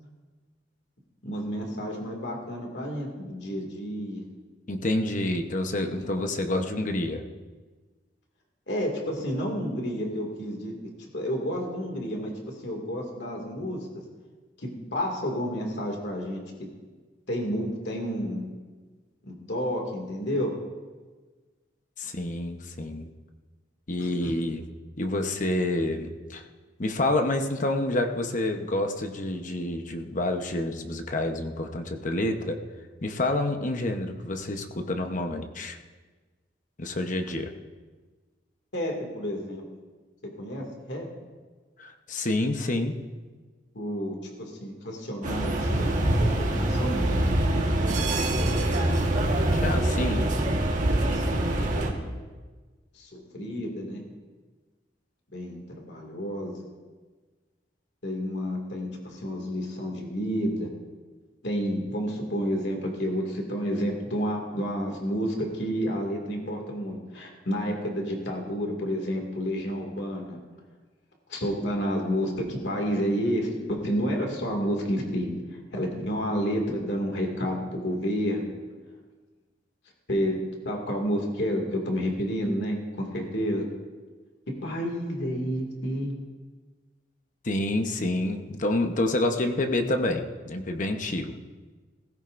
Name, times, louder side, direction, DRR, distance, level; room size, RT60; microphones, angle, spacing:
voice 1, 1.2-4.2 8.7-10.7 11.1-14.0 14.6-16.4 17.3-18.5 19.2-20.5 24.0-24.3 38.7-39.6 40.2-41.1 43.7-47.4 47.7-48.1 48.4-48.8 50.8-52.0 52.9-54.0 55.3-56.6 58.0-60.7 61.4-70.4 71.3-78.5 80.1-80.4 80.6-83.7 84.6-86.1, equal, 75° left, 1 dB, 2.2 m, -30 dB
voice 2, 4.7-7.2 22.0-23.1 23.9-24.6 25.0-26.5 26.8-32.6 33.0-35.8 36.8-37.5 41.8-43.0 49.5-50.3 87.4-91.4, left 1 dB, 45° left, 5 dB, 1.0 m, -28 dB
Tram indoor, 45.2-51.9, right 1 dB, 45° right, 1.4 m, -24 dB
17.5 x 15.5 x 2.6 m, 1.3 s
head